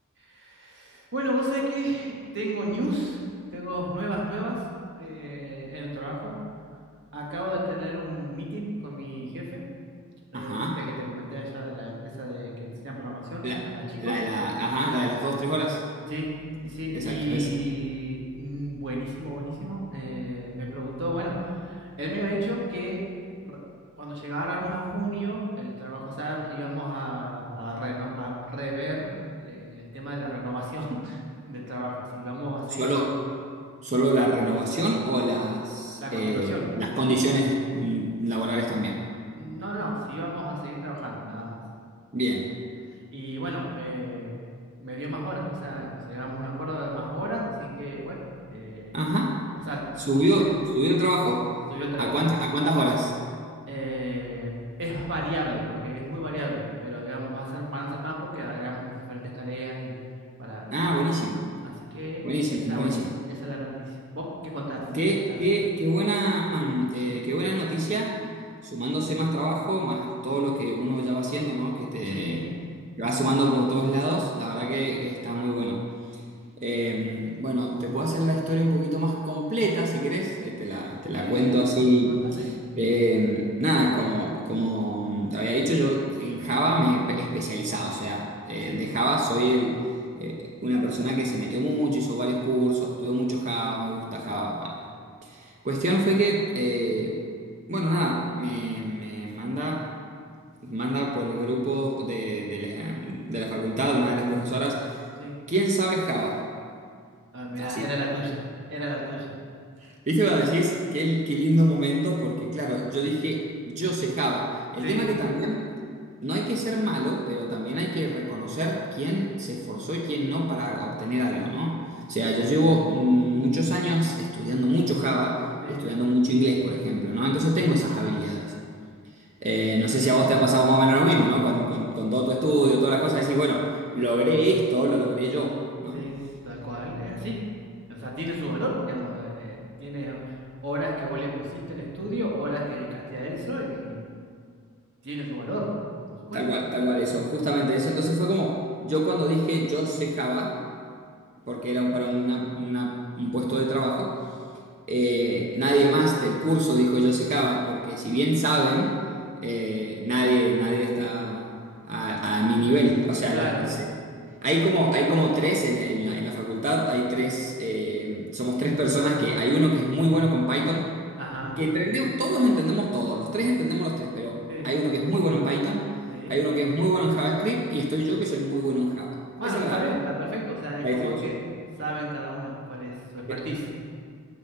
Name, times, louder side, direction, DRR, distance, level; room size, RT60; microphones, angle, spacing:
voice 1, 0.2-3.2 3.5-4.6 5.0-6.3 7.1-9.6 10.3-14.2 16.1-16.3 16.6-23.0 23.4-23.6 24.0-29.1 29.4-33.0 36.0-36.6 39.3-41.6 43.1-44.3 44.8-48.2 48.5-48.9 49.7-50.0 50.4-50.6 51.7-52.4 53.7-60.0 60.4-60.8 61.6-62.2 62.5-64.8 65.3-65.4 72.0-72.6 81.2-81.6 82.1-82.5 88.6-88.9 105.2-105.4 107.3-108.4 108.7-109.4 114.8-115.0 125.6-125.8 135.9-136.2 136.4-137.4 137.9-140.3 140.6-144.1 145.0-145.7 146.2-146.4 163.3-163.6 164.4-164.7 171.2-171.5 174.5-174.7 176.1-176.3 179.4-181.4 181.8-183.6, right 1 dB, 55° right, -2 dB, 1.6 m, -32 dB
voice 2, 10.3-10.8 13.4-13.6 14.0-15.8 16.9-17.5 32.8-33.1 33.8-39.0 42.1-42.5 48.9-49.4 50.1-51.5 52.0-53.1 60.7-61.5 62.2-63.1 64.9-68.2 68.7-72.4 73.0-75.8 76.6-89.9 90.2-94.8 95.3-97.2 97.7-99.9 100.6-104.9 105.5-106.4 107.6-107.8 110.1-115.7 116.2-128.5 129.4-136.1 146.3-150.6 151.4-154.2 154.9-159.0 159.4-161.6 161.9-163.9 164.4-170.9 171.6-175.9 176.3-179.8 180.8-181.3 183.3-183.4, right 1 dB, 35° right, 0 dB, 0.7 m, -25 dB
7.1 x 7.0 x 5.6 m, 2.1 s
head